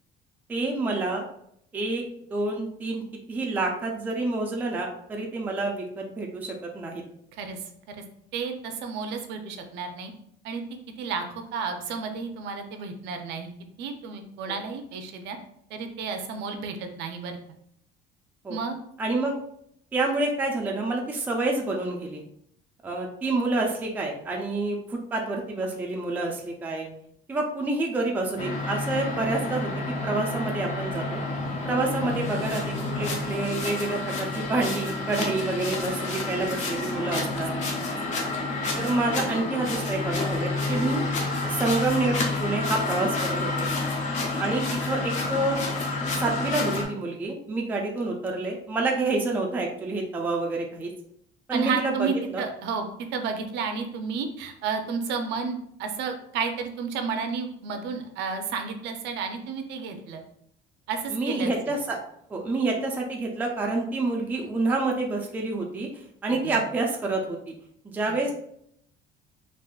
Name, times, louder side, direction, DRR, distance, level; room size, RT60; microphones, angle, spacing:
voice 1, 0.5-1.3 1.7-2.0 2.3-3.0 3.3-7.0 14.5-14.6 18.4-18.6 19.0-19.3 19.9-22.2 22.8-26.9 27.3-29.7 30.0-31.2 31.6-37.5 38.8-41.1 41.4-43.7 44.4-45.6 46.1-50.9 51.5-52.4 61.1-62.0 62.3-67.5 67.8-68.3, right 2 dB, 10° right, 0 dB, 0.3 m, -28 dB
voice 2, 7.4-8.0 8.3-10.1 10.4-10.6 11.0-13.5 13.8-15.4 15.7-17.4 18.5-18.8 37.1-37.2 37.8-37.9 51.5-60.2 60.9-61.5 66.3-66.6 68.1-68.2, right 5 dB, 70° right, 6 dB, 0.5 m, -32 dB
sound 1, 28.4-46.8, left 3 dB, 40° left, 0.6 m, -29 dB
3.5 x 2.4 x 2.3 m, 0.70 s
cardioid pair, 170°, 19 cm